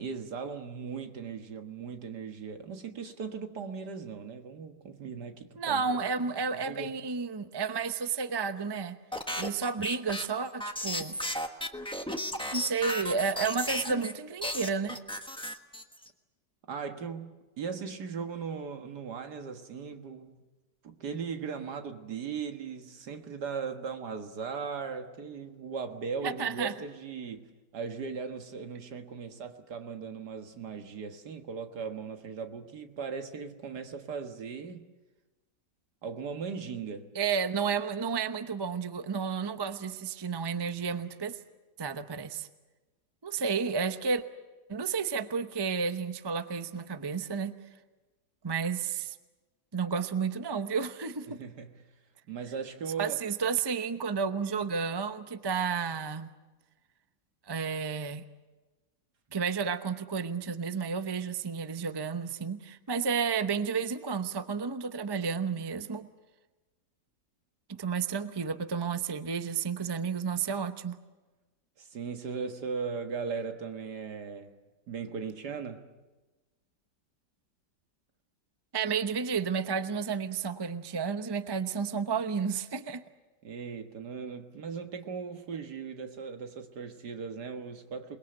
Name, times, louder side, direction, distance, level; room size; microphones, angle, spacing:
voice 1, 0.0-7.0 16.7-20.4 20.8-34.8 36.0-37.1 51.3-51.7 52.3-53.2 71.8-74.5 74.9-75.9 83.4-88.2, right 5 dB, 70° right, 2.1 m, -38 dB
voice 2, 5.6-9.0 9.4-11.2 12.5-15.0 26.2-26.7 37.1-41.4 41.8-42.5 43.2-44.2 44.7-47.5 48.4-49.2 49.7-51.4 53.0-56.3 57.5-58.2 59.3-66.1 67.7-71.0 78.7-83.0, right 5 dB, 20° right, 0.6 m, -31 dB
sound 1, 9.1-14.1 14.4-16.1, left 1 dB, 5° left, 1.1 m, -34 dB
28.5 x 21.0 x 8.0 m
omnidirectional pair, 1.8 m